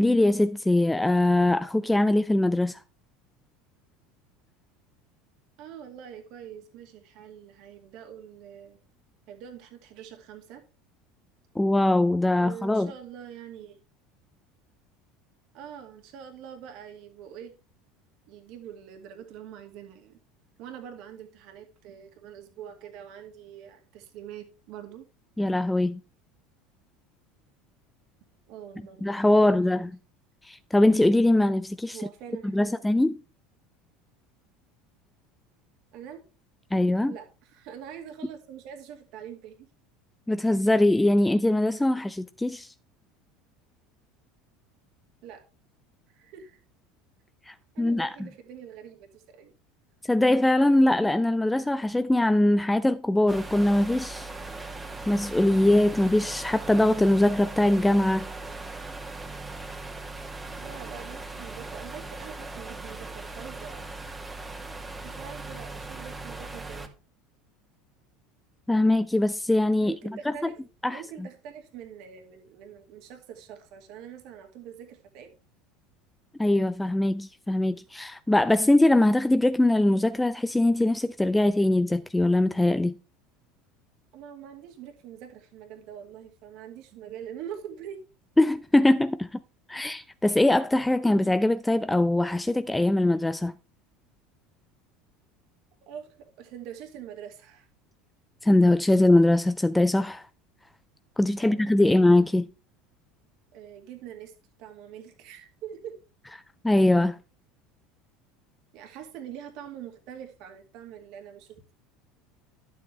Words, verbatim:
قوليلي يا ستي، آه، اخوكي عامل ايه في المدرسة؟ اه والله كويس ماشي الحال. هيبدأوا ال هيبدأوا امتحانات حداشر خمسة. واو، ده وإن خلاص. شاء الله يعني. اه إن شاء الله بقى يبقوا ايه، يجيبوا الدرجات اللي هم عايزينها يعني. وأنا برضو عندي امتحانات آه، كمان أسبوع كده، وعندي تسليمات برضو. يا لهوي، اه والله ده حوار ده. طب انتي قوليلي، ما نفسكيش هو تدخلي فعلا مدرسة حوار. تاني؟ أنا ايوه. لا أنا عايزة أخلص ومش عايزة أشوف التعليم تاني. بتهزري؟ يعني انتي المدرسة ما وحشتكيش؟ لا، أنا لا. الوحيدة في الدنيا الغريبة دي تقريبا. تصدقي فعلا، لا، لان المدرسة وحشتني عن حياة الكبار، وكنا ما فيش مسؤوليات، ما فيش حتى ضغط المذاكرة بتاع الجامعة. اه لا، ضغط مذاكرة، أنا عايزة أي ضغط مذاكرة، مش عايزة مش عايزة مش عايزة ضغط مذاكرة تاني. فهماكي، بس يعني ممكن المدرسة تختلف، كانت ممكن احسن. تختلف من من من من شخص لشخص، عشان انا مثلا على طول بذاكر فتعب. ايوه، فهماكي فهماكي. ب- بس انتي لما هتاخدي بريك من المذاكره هتحسي ان انتي نفسك ترجعي تاني تذاكري، ولا متهيألي؟ اما ما عنديش بريك في المذاكره في المجال ده والله، فما عنديش مجال ان انا اخد بريك. بس ايه اكتر حاجه كانت بتعجبك طيب، او وحشتك ايام المدرسه؟ اخ سندوتشات المدرسه. سندوتشات المدرسه، تصدقي صح. كنت اه بتحبي تاخدي ايه والله. معاكي؟ آه، جبنه نست طعمها ملك. ايوه. يعني حاسه ان ليها طعم مختلف عن الطعم اللي انا بشوفه.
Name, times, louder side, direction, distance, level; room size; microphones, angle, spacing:
voice 1, 0.0-2.8 11.6-12.9 25.4-26.0 29.0-29.9 30.4-32.0 32.4-33.2 36.7-37.1 40.3-42.7 47.5-48.3 50.0-54.3 55.1-58.3 68.7-69.9 70.3-70.4 70.8-71.0 76.4-83.0 88.4-89.3 89.7-93.6 98.4-100.3 101.2-102.4 106.6-107.2, left 1 dB, 10° left, 0.6 m, -22 dB
voice 2, 5.6-8.8 9.3-10.6 12.4-13.8 15.5-17.5 18.3-20.2 20.6-25.0 28.5-29.0 29.3-29.8 31.9-32.9 35.9-36.2 37.1-39.7 45.2-45.4 46.1-46.6 47.7-49.5 60.5-63.9 65.0-66.9 69.8-70.6 70.9-75.3 84.1-88.0 95.8-97.7 101.4-102.0 103.5-104.3 104.6-105.9 108.7-111.7, right 9 dB, 60° right, 2.3 m, -44 dB
sound 1, 53.3-66.9, right 2 dB, 15° right, 2.2 m, -39 dB
11.5 x 7.9 x 3.3 m
hypercardioid pair, 75°, 0 cm